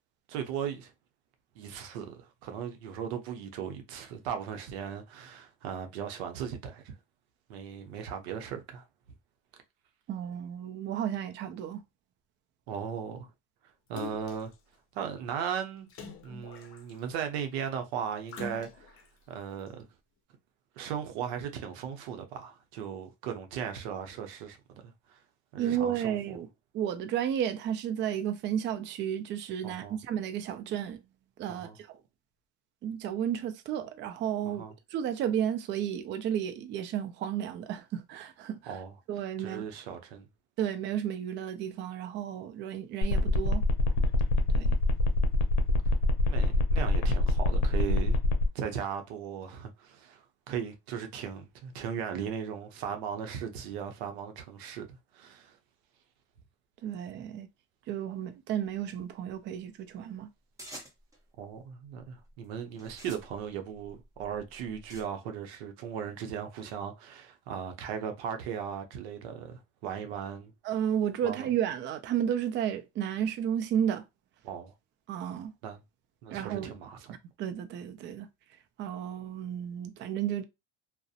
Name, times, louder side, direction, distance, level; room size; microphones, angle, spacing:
voice 1, 0.3-0.9 1.6-6.9 7.5-8.8 12.7-13.3 13.9-14.5 14.9-15.9 16.2-19.0 19.3-19.9 20.8-25.2 25.5-26.4 29.6-30.0 31.5-31.8 34.4-34.7 38.7-38.9 39.4-40.3 46.3-48.2 48.5-55.6 61.4-70.5 71.2-71.5 74.4-74.7 75.6-75.8 76.2-77.2, right 8 dB, 85° right, 0.7 m, -37 dB
voice 2, 10.1-11.8 25.6-26.5 26.7-31.0 31.4-32.0 32.8-34.6 34.9-38.8 39.1-39.6 40.6-43.6 44.5-44.7 56.8-57.5 57.9-60.3 70.6-74.0 75.1-75.5 76.3-76.8 77.4-78.3 78.8-80.4, right 9 dB, 35° right, 0.4 m, -32 dB
Splash splatter, 14.0-14.6 15.9-17.1 18.3-19.1 19.7-19.8, left 5 dB, 45° left, 0.6 m, -44 dB
sound 1, 43.0-48.5, left 1 dB, 80° left, 0.6 m, -25 dB
sound 2, 60.6-61.2 62.0-62.3 62.7-65.0, right 1 dB, 10° right, 0.8 m, -49 dB
2.4 x 2.0 x 2.6 m
supercardioid pair, 115°, 31 cm